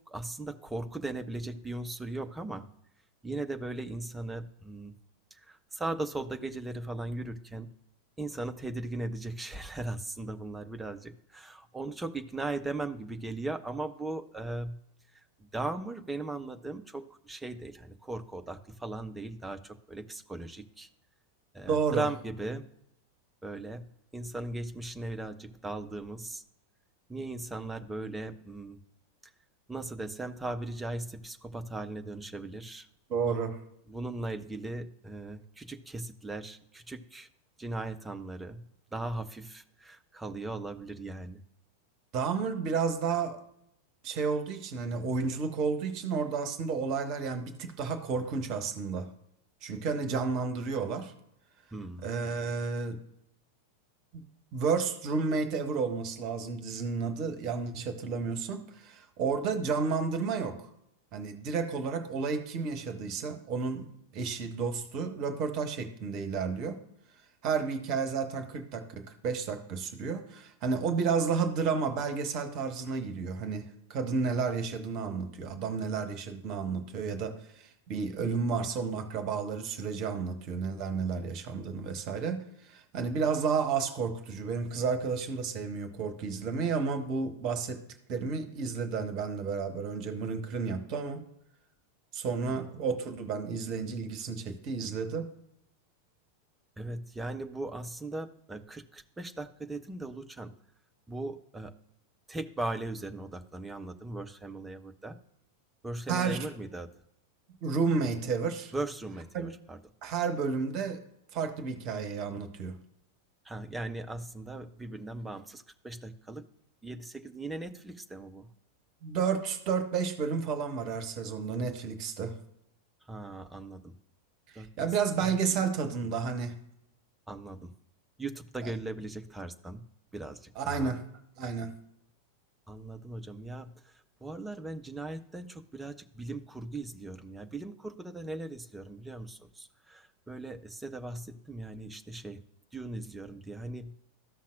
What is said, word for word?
aslında korku denebilecek bir unsur yok ama yine de böyle insanı hmm, sağda solda geceleri falan yürürken insanı tedirgin edecek şeyler aslında bunlar birazcık. Onu çok ikna edemem gibi geliyor ama bu e, Dahmer benim anladığım çok şey değil, hani korku odaklı falan değil, daha çok böyle psikolojik e, Doğru. dram gibi, böyle insanın geçmişine birazcık daldığımız, niye insanlar böyle hmm, nasıl desem tabiri caizse psikopat haline dönüşebilir. Doğru. Bununla ilgili e, küçük kesitler, küçük cinayet anları daha hafif kalıyor olabilir yani. Dahmer biraz daha şey olduğu için, hani oyunculuk olduğu için orada aslında olaylar yani bir tık daha korkunç aslında. Çünkü hani canlandırıyorlar. Hmm. Ee, Worst Roommate Ever olması lazım dizinin adı, yanlış hatırlamıyorsam. Orada canlandırma yok. Hani direkt olarak olayı kim yaşadıysa onun eşi, dostu röportaj şeklinde ilerliyor. Her bir hikaye zaten kırk dakika, kırk beş dakika sürüyor. Hani o biraz daha drama, belgesel tarzına giriyor. Hani kadın neler yaşadığını anlatıyor, adam neler yaşadığını anlatıyor ya da bir ölüm varsa onun akrabaları süreci anlatıyor, neler neler yaşandığını vesaire. Hani biraz daha az korkutucu. Benim kız arkadaşım da sevmiyor korku izlemeyi ama bu bahsettiklerimi izledi hani benimle beraber. Önce mırın kırın yaptı ama sonra oturdu, ben izleyince ilgisini çekti, izledi. Evet, yani bu aslında e, kırk kırk beş dakika dedin de Uluçan, bu e, tek bir aile üzerine odaklanıyor anladım Worst Family Ever'da. Worst Family Ever Her mıydı adı? roommate ever, Worst Roommate Ever, pardon. her bölümde farklı bir hikayeyi anlatıyor. Ha, yani aslında birbirinden bağımsız kırk beş dakikalık, yedi sekiz, yine Netflix'te mi bu? Dört dört beş bölüm falan var her sezonda Netflix'te. Ha, anladım. dört Ya beş biraz sezon. belgesel tadında hani. Anladım. YouTube'da görülebilecek tarzdan birazcık daha. Aynen, aynen. Anladım hocam. Ya bu aralar ben cinayetten çok birazcık bilim kurgu izliyorum ya. Bilim kurguda da neler izliyorum biliyor musunuz? Böyle size de bahsettim yani, işte şey Dune izliyorum diye. Hani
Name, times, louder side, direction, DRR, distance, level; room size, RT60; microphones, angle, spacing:
voice 1, 0.1-2.7 3.2-4.9 5.3-7.7 8.2-14.8 15.1-20.9 21.5-22.7 23.4-26.4 27.1-28.8 29.7-32.9 33.9-37.3 37.6-38.6 38.9-41.4 51.7-52.1 92.5-92.6 96.8-100.5 101.1-101.8 102.3-105.2 105.8-106.9 108.7-109.8 113.4-116.4 116.8-118.5 123.1-123.9 124.6-124.9 125.2-125.7 127.3-127.7 128.2-129.9 130.1-130.9 132.7-142.4 142.7-144.0, right 2 dB, 10° right, 7 dB, 0.7 m, -38 dB
voice 2, 21.7-22.1 33.1-33.6 42.1-43.4 44.0-49.1 49.6-51.1 52.0-53.0 54.5-60.7 61.1-66.8 67.4-87.8 88.1-91.2 92.1-95.3 106.1-106.4 107.6-108.7 109.3-109.5 110.0-111.0 111.3-112.7 119.0-122.4 124.5-126.6 128.6-128.7 130.6-131.0 131.4-131.7, right 5 dB, 40° right, 8 dB, 1.0 m, -31 dB
14.0 x 5.7 x 2.5 m, 0.77 s
figure-of-eight pair, 90°, 0 cm